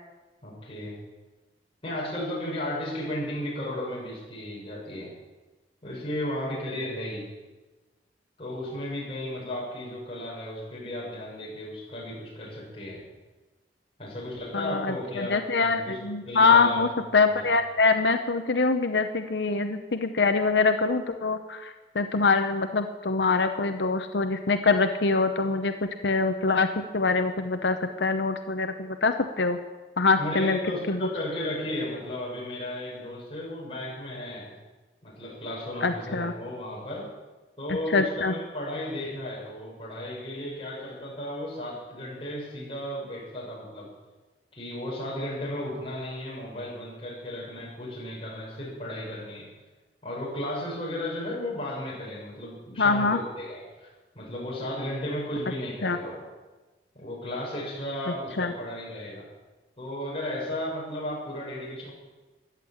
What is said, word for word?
Okay. नहीं, आजकल तो क्योंकि आर्टिस्ट की पेंटिंग भी करोड़ों में बेचती जाती है, तो इसलिए वहाँ भी करियर है ही। तो उसमें भी कहीं मतलब आपकी जो कला है उस पर भी आप ध्यान देके उसका भी कुछ कर सकती है। ऐसा कुछ लगता है हाँ आपको कि अच्छा, आप जैसे यार कहीं कहीं हाँ साला। हो सकता है, पर यार मैं मैं सोच रही हूँ कि जैसे कि एस एस सी की तैयारी वगैरह करूँ तो, तो तुम्हारे मतलब तुम्हारा कोई दोस्त हो जिसने कर रखी हो तो मुझे कुछ क्लासेस के बारे में कुछ बता सकता है, नोट्स वगैरह कुछ बता सकते हो कहाँ से मेरे मैं एक दोस्त किसकी ने तो बुक्स। करके रखी है, मतलब अभी मेरा एक दोस्त है वो बैंक में है, मतलब क्लास वन ऑफिसर है अच्छा वो वहाँ पर। तो अच्छा उसका अच्छा। मैंने पढ़ाई देखा है, वो पढ़ाई के लिए क्या करता था, वो सात घंटे सीधा बैठता था, मतलब कि वो सात घंटे में उठना नहीं है, मोबाइल बंद करके रखना है, कुछ नहीं करना है, सिर्फ पढ़ाई करनी है। और वो क्लासेस वगैरह जो है वो बाद में करेगा, मतलब हाँ शाम को हाँ। करेगा। मतलब वो सात घंटे में कुछ भी नहीं अच्छा करेगा, वो वो क्लास एक्स्ट्रा उसका अच्छा। पढ़ाई रहेगा। तो अगर ऐसा मतलब आप पूरा डेडिकेशन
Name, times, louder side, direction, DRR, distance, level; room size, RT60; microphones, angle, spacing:
voice 1, 0.4-1.0 1.8-5.1 5.8-7.3 8.4-13.0 14.0-16.0 16.3-16.8 17.3-17.5 30.2-34.6 35.0-37.1 37.6-43.9 44.5-49.5 50.0-53.9 54.1-56.2 56.9-59.3 59.8-61.9, left 1 dB, 30° left, -4 dB, 5.7 m, -34 dB
voice 2, 14.5-25.7 26.0-26.7 26.9-29.6 30.0-30.6 30.9-31.1 35.8-36.3 37.9-38.3 52.8-53.2 55.8-56.0 58.1-58.5, left 4 dB, 85° left, 7 dB, 0.9 m, -24 dB
15.0 x 11.0 x 8.6 m, 1.2 s
head